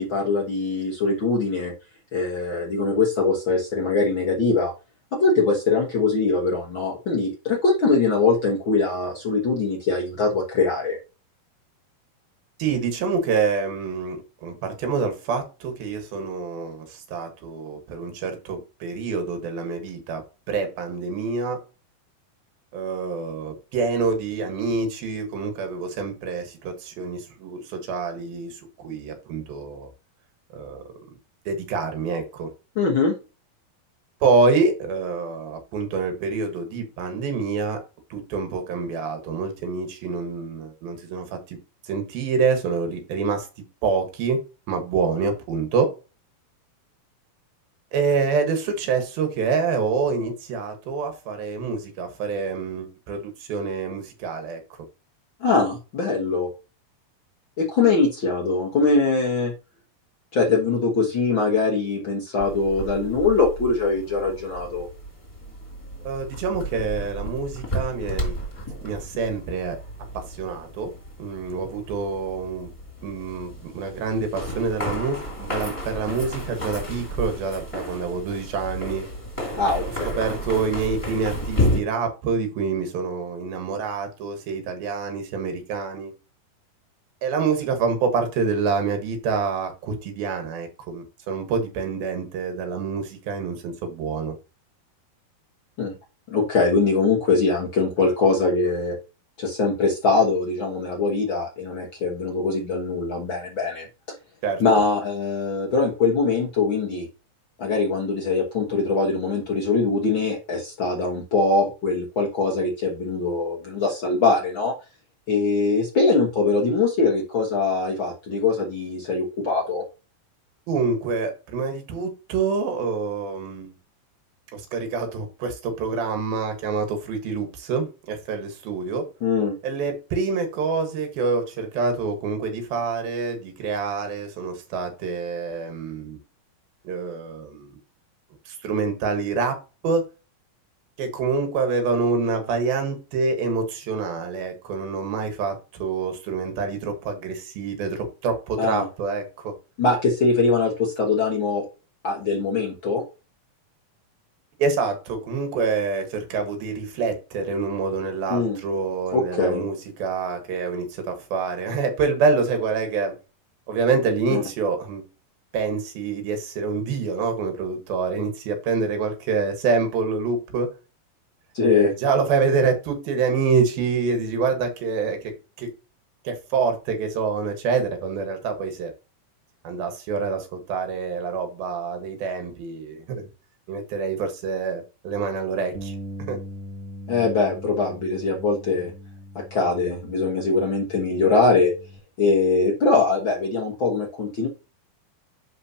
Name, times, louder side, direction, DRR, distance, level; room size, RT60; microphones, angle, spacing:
voice 1, 0.0-1.7 2.1-4.7 5.1-11.0 32.7-33.1 55.4-56.5 57.6-59.5 60.3-64.9 79.6-80.3 95.8-95.9 96.3-98.9 99.4-103.9 104.6-107.1 107.6-114.7 115.3-119.8 129.2-129.5 148.6-148.9 149.8-151.6 152.0-153.0 158.3-158.6 159.1-159.6 164.3-164.4 171.5-171.9 187.1-188.9 189.3-191.7 192.2-194.5, left 4 dB, 65° left, -1 dB, 1.2 m, -22 dB
voice 2, 12.6-21.6 22.7-29.9 30.5-30.8 31.5-32.5 34.2-37.8 38.1-41.6 41.9-43.5 43.8-44.4 44.7-45.9 47.9-54.6 66.0-68.4 68.8-69.8 70.1-70.9 71.2-72.7 73.0-79.0 80.0-86.1 87.2-94.3 104.4-104.6 120.7-123.7 124.5-129.1 129.6-136.2 136.8-137.8 138.5-139.6 139.8-140.0 141.0-149.6 154.6-163.1 163.7-165.0 165.5-170.7 171.6-175.7 176.2-178.9 179.6-183.3 183.7-186.0 186.3-186.4, right 4 dB, 80° right, 6 dB, 3.3 m, -26 dB
sound 1, 62.4-81.8, equal, 10° left, 2.1 m, -32 dB
Bass guitar, 185.7-192.0, equal, 45° right, 1.1 m, -40 dB
11.0 x 4.3 x 2.8 m, 0.31 s
omnidirectional pair, 4.2 m